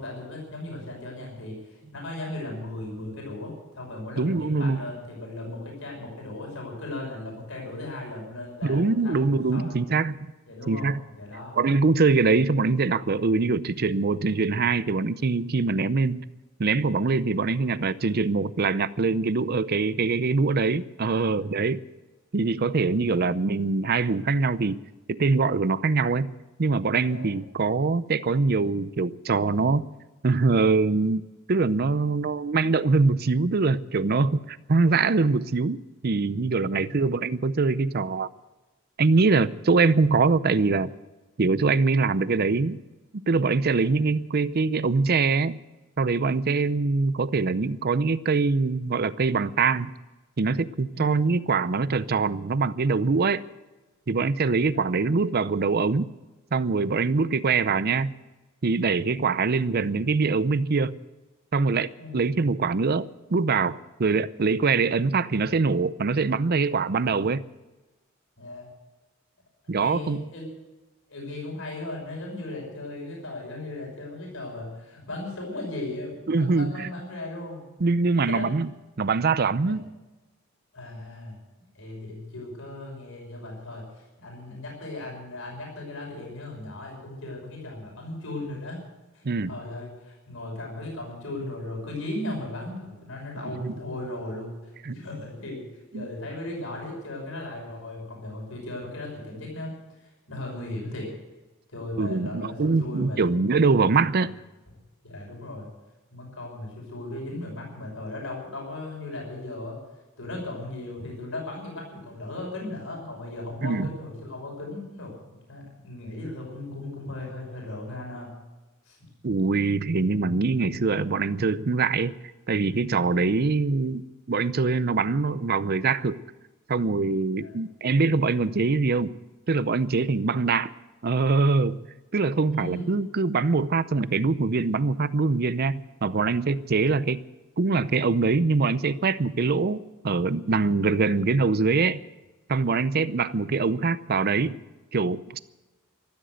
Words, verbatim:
Bạn tưởng tượng giống như mình sẽ chơi nha, thì nó có giống như là mười mười cái đũa, xong rồi mỗi lần Đúng, mình đúng, nhấn đúng, mạnh đúng. lên thì mình lật một cái trang một cái đũa, xong rồi cứ lên là lật một cái đũa thứ hai, lật lên là Đúng, thắng, đúng, đúng, đúng, xong chính xác, vậy, đúng chính xác. hông? Thì đó. Bọn anh cũng chơi cái đấy, xong bọn anh sẽ đọc là, ừ, như kiểu chuyển chuyển một, chuyển chuyển hai thì bọn anh khi khi mà ném lên ném quả bóng lên thì bọn anh sẽ nhặt là chuyển chuyển một là nhặt lên cái đũa ờ, cái cái cái cái đũa đấy. Ờ, đấy. Thì thì có thể như kiểu là mình hai vùng khác nhau thì cái tên gọi của nó khác nhau ấy, nhưng mà bọn anh thì có sẽ có nhiều, kiểu, trò nó, ờ, tức là nó nó manh động hơn một xíu, tức là, kiểu, nó hoang dã hơn một xíu. Thì như kiểu là ngày xưa bọn anh có chơi cái trò anh nghĩ là chỗ em không có đâu, tại vì là chỉ có chỗ anh mới làm được cái đấy. Tức là bọn anh sẽ lấy những cái cái cái, cái ống tre ấy, sau đấy bọn anh sẽ có thể là những có những cái cây gọi là cây bằng tang, thì nó sẽ cho những cái quả mà nó tròn tròn, nó bằng cái đầu đũa ấy, thì bọn anh sẽ lấy cái quả đấy nó đút vào một đầu ống, xong rồi bọn anh đút cái que vào nhá, thì đẩy cái quả lên gần đến cái miệng ống bên kia, xong rồi lại lấy thêm một quả nữa đút vào, rồi lại lấy que đấy ấn phát thì nó sẽ nổ và nó sẽ bắn ra cái quả ban đầu ấy. À. Đó Nghe không. ê, ê, nghe cũng hay quá, nó giống như là chơi cái thời giống như là chơi mấy cái trò mà bắn súng hay gì á, bắn bắn bắn bắn ra, đúng hông? nhưng nhưng mà Cái nó đó bắn nó bắn rát lắm. à, à, em thì em chưa có nghe, nhưng mà thôi, anh anh nhắc tới anh anh nhắc tới cái đó thì em nhớ hồi nhỏ em cũng chơi mấy cái trò mà bắn chun đồ đó. Ừm. Trời ơi, ngồi cầm mấy cái cọng chun rồi rồi cứ dí nhau mà bắn, trời, nó nó đau thì thôi rồi luôn. Giờ thì giờ thì thấy mấy đứa nhỏ nó thích chơi mấy đó lại rồi, công nhận hồi tui chơi mấy cái đó thì cảm giác nó nó hơi nguy hiểm thiệt, chơi Ừ, mà lỡ nó lỡ xui cũng, xui mà kiểu, nhỡ đâu vào mắt á. dạ, đúng rồi, mất công mà xui xui cái dính vào mắt, mà thời đó đâu đâu có như là bây giờ á, tụi nó cận nhiều thì tụi nó bắn vô mắt thì còn đỡ có kính đỡ, còn bây giờ hổng có kính, Ừm. hồi xưa hông có kính đồ, đó, nghĩ là thôi cũng cũng cũng hơi hơi hơi rợn ha anh ha. Ôi, thế nhưng mà nghĩ ngày xưa ấy, bọn anh chơi cũng dại ấy. Tại vì cái trò đấy bọn anh chơi ấy, nó bắn vào người rát cực. Xong rồi em biết không, bọn anh còn chế cái gì không? Tức là bọn anh chế thành băng đạn. Ờ, tức là không phải là Ừm. cứ cứ bắn một phát xong rồi phải đút một viên, bắn một phát đút một viên nha. Mà bọn anh sẽ chế là cái cũng là cái ống đấy, nhưng mà anh sẽ quét một cái lỗ ở đằng gần gần cái đầu dưới ấy. Xong bọn anh sẽ đặt một cái ống khác vào đấy, kiểu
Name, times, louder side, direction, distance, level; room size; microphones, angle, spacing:
voice 1, 0.0-9.8 10.5-11.6 21.0-21.3 22.9-23.3 27.1-27.3 32.2-32.3 43.6-43.9 50.9-51.3 54.7-54.9 62.0-62.2 68.4-68.7 69.6-70.5 71.1-77.6 77.9-78.5 79.6-79.7 80.7-81.4 81.7-88.8 89.1-101.1 101.7-103.3 105.0-105.7 106.1-109.8 110.2-115.2 115.5-118.3 118.9-119.0 127.4-127.6 132.5-133.0, left 2 dB, 70° left, 5.9 m, -37 dB
voice 2, 4.2-4.8 8.6-10.3 10.7-11.0 11.6-16.3 16.6-21.8 22.3-24.8 25.1-26.3 26.6-29.8 30.2-35.8 36.0-38.3 39.0-40.9 41.4-42.8 43.3-45.6 46.0-49.9 50.4-53.4 54.1-56.1 56.5-58.1 58.6-61.0 61.5-67.4 69.7-70.3 76.3-76.9 77.8-78.7 79.0-79.9 89.2-89.5 93.6-93.7 94.9-95.0 95.9-96.1 102.0-104.3 113.6-113.9 119.2-122.2 122.5-124.0 124.3-126.2 126.7-129.1 129.5-130.7 131.0-131.8 132.1-137.2 137.6-142.0 142.5-144.5 144.9-145.4, right 4 dB, 50° right, 0.6 m, -23 dB
14.0 x 13.0 x 8.0 m
head